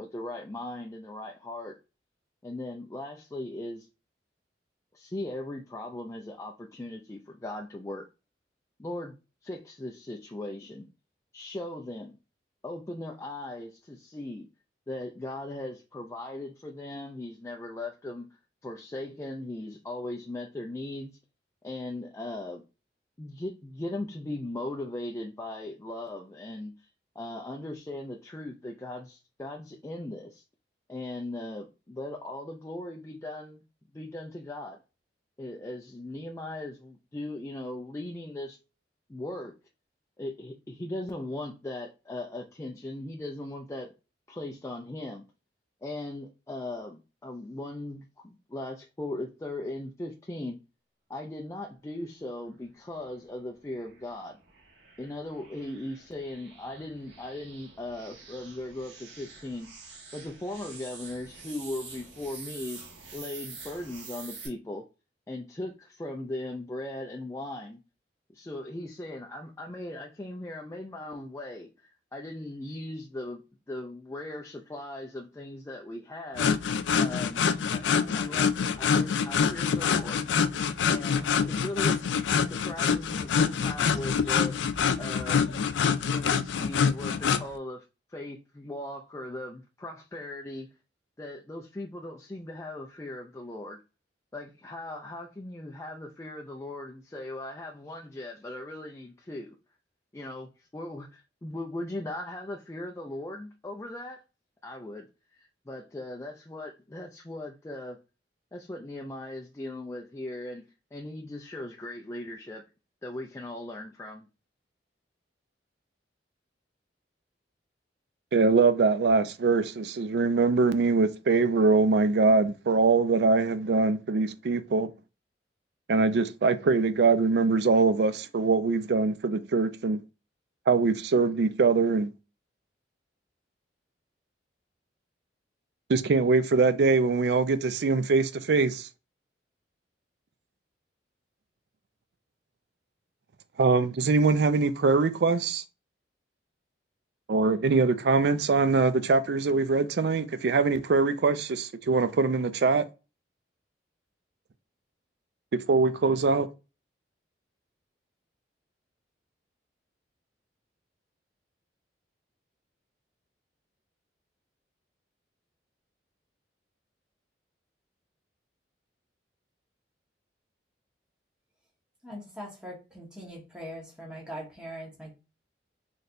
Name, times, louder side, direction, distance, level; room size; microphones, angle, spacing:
voice 1, 0.0-1.8 2.4-3.9 4.9-8.0 8.8-9.2 9.4-10.9 11.3-12.2 12.6-14.5 14.9-18.4 18.6-21.2 21.6-22.6 23.2-26.9 27.2-30.4 30.9-33.6 33.9-34.8 35.4-38.6 39.1-39.6 40.2-43.9 44.3-45.2 45.8-50.6 51.1-54.4 55.0-59.7 60.1-62.8 63.1-64.9 65.3-67.8 68.3-76.5 77.0-80.3 80.8-82.0 82.4-84.6 85.0-85.7 86.1-90.7 91.2-93.8 94.3-99.6 100.1-104.2 104.6-108.0 108.5-112.7 113.0-114.3, left 1 dB, 15° left, 0.4 m, -38 dB
sound 1, 52.9-64.5, right 4 dB, 90° right, 1.5 m, -47 dB
sound 2, 76.4-87.4, left 6 dB, 85° left, 0.4 m, -26 dB
voice 2, 118.3-124.9 125.9-130.0 130.7-132.1 135.9-138.9 143.6-145.6 147.3-152.8 155.7-156.5, right 4 dB, 65° right, 0.4 m, -23 dB
voice 3, 172.0-175.1, equal, 5° right, 1.2 m, -41 dB
4.1 x 3.2 x 2.5 m
head